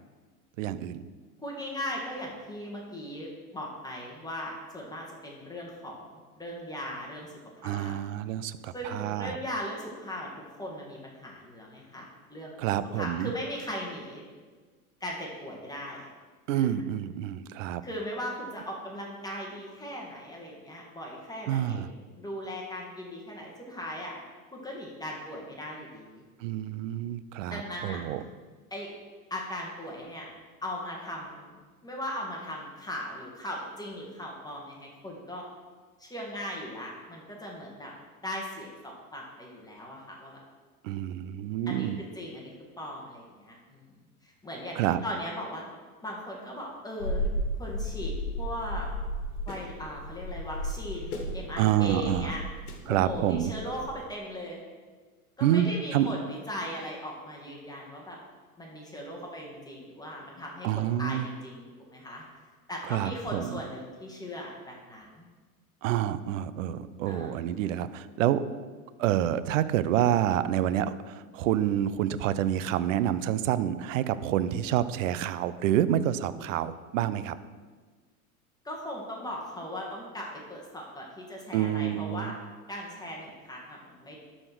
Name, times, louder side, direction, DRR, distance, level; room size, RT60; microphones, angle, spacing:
voice 1, 0.6-1.1 7.6-9.4 12.6-13.3 16.5-17.8 21.5-21.9 26.4-28.2 40.8-42.0 44.8-45.0 51.6-52.3 52.9-53.5 55.4-56.1 60.6-61.3 62.9-63.6 65.8-68.4 69.0-77.4 81.5-82.3, right 11 dB, 60° right, 14 dB, 0.6 m, -28 dB
voice 2, 1.4-7.9 8.7-10.3 10.6-12.6 12.9-14.3 15.0-16.1 16.5-16.7 17.8-21.8 22.2-24.1 24.5-26.2 27.4-28.0 28.7-28.9 29.3-30.3 30.6-35.4 36.0-37.9 38.2-40.4 41.7-41.9 42.2-45.6 46.0-47.3 47.6-48.9 49.5-52.4 52.9-54.6 55.4-58.2 58.6-61.7 61.9-62.2 62.7-65.3 67.1-67.4 78.6-82.3 82.7-84.2, equal, 10° left, -2 dB, 1.9 m, -38 dB
sound 1, 47.0-54.0, equal, 70° left, 1.5 m, -34 dB
12.5 x 4.4 x 4.6 m, 1.4 s
hypercardioid pair, 90°, 44 cm